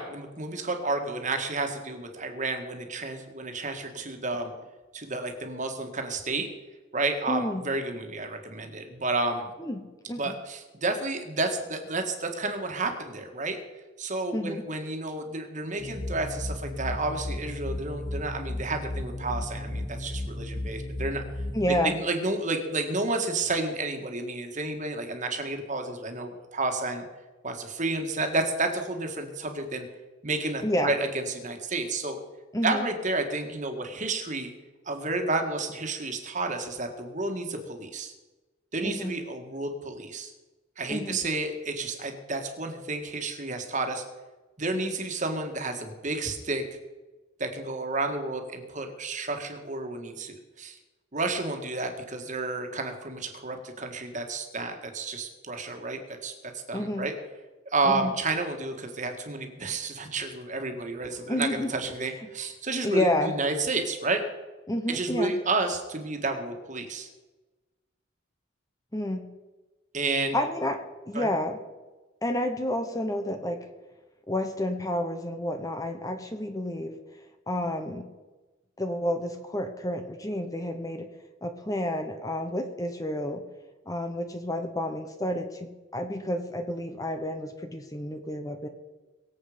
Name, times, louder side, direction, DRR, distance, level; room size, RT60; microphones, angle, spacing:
voice 1, 0.0-4.5 4.9-6.5 6.9-9.5 10.2-13.6 14.0-21.2 21.8-27.1 27.4-29.9 30.2-32.2 32.6-34.5 34.9-38.1 38.7-40.3 40.8-44.0 44.6-46.6 47.4-50.8 51.1-57.1 57.7-64.2 64.9-67.1 69.9-70.4 71.1-71.3, right 3 dB, 40° right, 4 dB, 1.9 m, -31 dB
voice 2, 7.3-7.6 9.6-10.3 14.3-14.6 21.5-21.9 30.6-30.9 32.5-32.9 38.8-39.1 40.9-41.2 56.7-57.1 57.8-58.1 61.3-61.7 62.8-63.3 64.7-65.3 68.9-69.2 70.3-70.8 71.1-71.6 72.2-73.7 74.3-77.0 77.5-78.1 78.8-81.1 81.4-83.4 83.9-88.7, left 1 dB, 15° left, 6 dB, 1.0 m, -30 dB
sound 1, 15.8-21.8, left 1 dB, 40° left, 1.2 m, -34 dB
23.0 x 8.0 x 5.1 m, 1.2 s
head